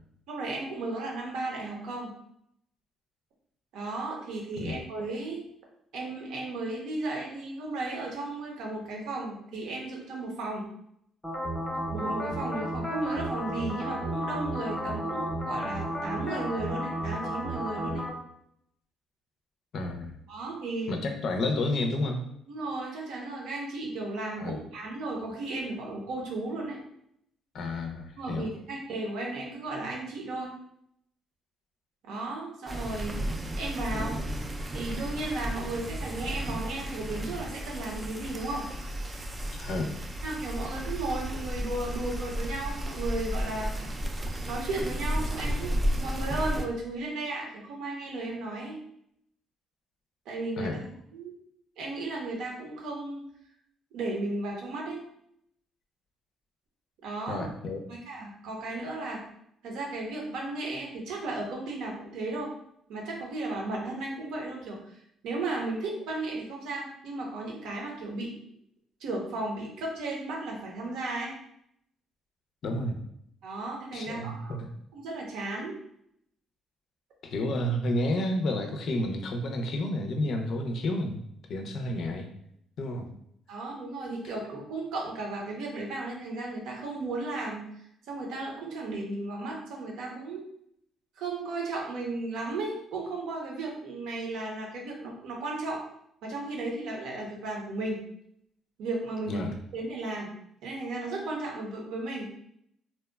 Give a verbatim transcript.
Lúc đấy em cũng mới có là năm ba đại học công. Đó thì thì em mới em em mới đi dạy, thì lúc đấy ở trong nguyên cả một cái phòng thì em dựng trong một phòng, một, một cái phòng, phòng không nhớ là phòng gì nhưng mà cũng đông người, tầm cũng gọi là tám mười người luôn đấy, tám chín mười người luôn đấy. À, Đó mà thì chắc toàn lớn tuổi hơn em đúng không? đúng rồi, chắc chắn rồi, các anh chị kiểu làm ổn À, án rồi, có khi em phải gọi một cô chú luôn đấy. à Nhưng mà vì hiểu. ngành nghề của em, em cứ gọi là anh chị thôi. Đó xong rồi em vào thì đương nhiên là mọi người sẽ phải nghe em nói, nghe thầy đến trước là sẽ cần làm cái gì đúng không. Ừ. Nào kiểu mọi người cứ ngồi, mọi người đùa đùa cợt với nhau, mọi người gọi là nói chuyện với nhau, xong em mọi người ơi mọi người chú ý lên đây ạ, kiểu không ai nghe lời em nói ấy. Tại vì người ta, À, em nghĩ là người ta cũng không để mình vào trong mắt ấy. Đó rồi hiểu. với cả có cái nữa là thật ra cái việc văn nghệ ấy, thì chắc là ở công ty nào cũng thế thôi, mà chắc có khi là bản bản thân anh cũng vậy thôi, kiểu nếu mà mình thích văn nghệ thì không sao, nhưng mà có những cái mà kiểu bị trưởng phòng, bị cấp trên bắt là phải tham gia ấy. Đúng rồi. Đó thế thành ra Sợ. cũng rất là chán. Kiểu ờ, hơi ngán á, với lại có khi mình không có năng khiếu nè, giống như anh không có năng khiếu này, thì anh sẽ hơi ngại, đúng không? Đó đúng rồi, thì kiểu cũng cũng cộng cả vào cái việc đấy vào, nên thành ra người ta không muốn làm, xong người ta lại cũng chẳng để mình vào mắt, xong người ta cũng không coi trọng mình lắm ấy, cũng không coi cái việc này là là cái việc nó nó quan trọng, và trong khi đấy thì lại lại là việc làm của mình, việc mà mình được À, đến để làm, thế nên thành ra nó rất quan trọng với, với mình.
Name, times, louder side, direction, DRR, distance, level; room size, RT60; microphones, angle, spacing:
voice 1, 0.3-2.1 3.7-5.4 5.9-10.7 11.9-18.0 20.3-21.0 22.5-26.8 28.2-30.5 32.0-33.2 33.6-34.2 34.7-38.7 40.2-43.8 44.5-48.8 50.3-50.8 51.1-51.3 51.8-53.2 53.9-55.0 57.0-57.5 57.9-59.2 59.6-62.5 62.9-64.9 65.2-68.3 69.0-71.3 73.4-74.5 74.9-75.8 83.5-87.7 88.1-90.4 91.2-95.8 96.2-98.0 98.8-99.4 99.7-100.3 100.6-102.3, right 2 dB, 80° right, -1 dB, 0.7 m, -35 dB
sound 1, 11.2-18.1, equal, 5° left, 0.7 m, -33 dB
voice 2, 19.7-20.2 20.9-22.2 24.4-24.6 27.5-28.5 39.6-40.0 50.6-50.8 57.3-57.9 72.6-73.0 73.9-74.7 77.2-81.2 81.5-82.3 82.8-83.1 99.3-99.5, left 1 dB, 65° left, 4 dB, 0.4 m, -30 dB
sound 2, 32.7-46.7, equal, 25° right, 0.3 m, -33 dB
2.7 x 2.1 x 2.2 m, 0.73 s
cardioid pair, 85°, 0 cm